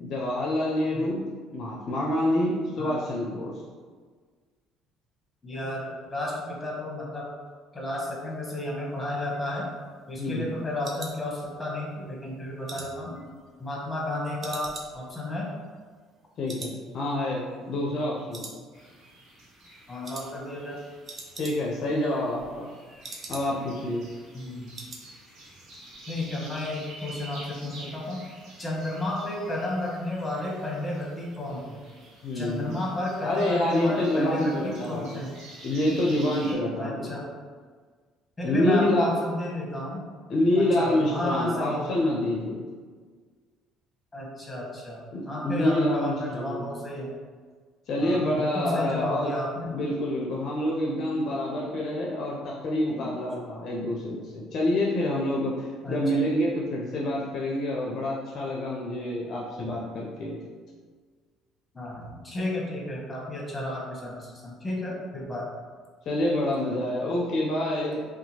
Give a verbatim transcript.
जवाहरलाल नेहरू, महात्मा गांधी, सुभाष चंद्र बोस। यार राष्ट्रपिता तो मतलब क्लास सेकंड से ही हमें पढ़ाया जाता है, तो इसके लिए तो मेरा ऑप्शन की आवश्यकता नहीं थी, लेकिन फिर भी बता देता हूँ, महात्मा गांधी का ऑप्शन है। ठीक है, हाँ है दूसरा ऑप्शन। हाँ लॉक कर दिया जाए। ठीक है, सही जवाब आपका। अब आप पूछिए। ठीक है, मैं एक क्वेश्चन आपसे पूछता हूँ, चंद्रमा पे कदम रखने वाले पहले व्यक्ति कौन है? चंद्रमा पर कदम रखने वाले व्यक्ति कौन है? ये तो जुबान से बता। अच्छा, फिर भी मैं आपको ऑप्शन दे देता हूँ। नील आर्मस्ट्रांग, ऑप्शन ना दीजिए। अच्छा अच्छा, हाँ फिर आपका जवाब बहुत सही है। चलिए, बड़ा बिल्कुल बिल्कुल, हम लोग एकदम बराबर पे रहे और टक्करी मुकाबला रहा एक दूसरे से। चलिए फिर हम लोग जब अच्छा मिलेंगे तो फिर से बात करेंगे, और बड़ा अच्छा लगा मुझे आपसे बात करके। हाँ ठीक है ठीक है, काफी अच्छा रहा आपके साथ डिस्कशन। ठीक है, फिर बाय। चलिए, बड़ा मजा आया। Okay bye.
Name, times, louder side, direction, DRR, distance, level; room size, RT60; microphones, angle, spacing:
voice 1, 0.0-1.3 1.5-3.5 10.2-10.5 16.4-18.5 21.4-22.7 23.3-24.1 32.2-32.7 33.2-35.2 35.6-37.1 38.4-39.1 40.3-42.6 45.1-46.6 47.9-49.3 49.7-60.4 66.1-68.0, left 1 dB, 55° left, -3 dB, 0.4 m, -27 dB
voice 2, 5.4-7.3 7.7-9.7 10.1-13.2 13.6-15.5 19.9-20.8 24.3-24.7 26.0-28.3 28.6-31.8 32.3-35.4 36.8-37.3 38.4-40.0 40.7-41.9 44.1-45.0 45.3-47.1 47.9-49.8 52.9-53.1 55.8-56.2 59.6-59.7 61.7-65.5, left 1 dB, 20° left, -3 dB, 1.0 m, -32 dB
sound 1, 9.1-11.9 12.3-14.0 14.4-16.2 16.5-16.8 17.1-17.2 17.6-18.1 18.3-19.1 19.4-19.7 20.0-20.3 20.6-20.7 20.9-21.9 22.2-23.8 24.1-24.2 24.5-25.1 25.4-25.6 25.9-26.0, right 3 dB, 40° right, 0.5 m, -43 dB
sound 2, 18.7-36.5, right 1 dB, 65° right, 1.2 m, -49 dB
2.7 x 2.2 x 2.8 m, 1.5 s
hypercardioid pair, 65°, 0 cm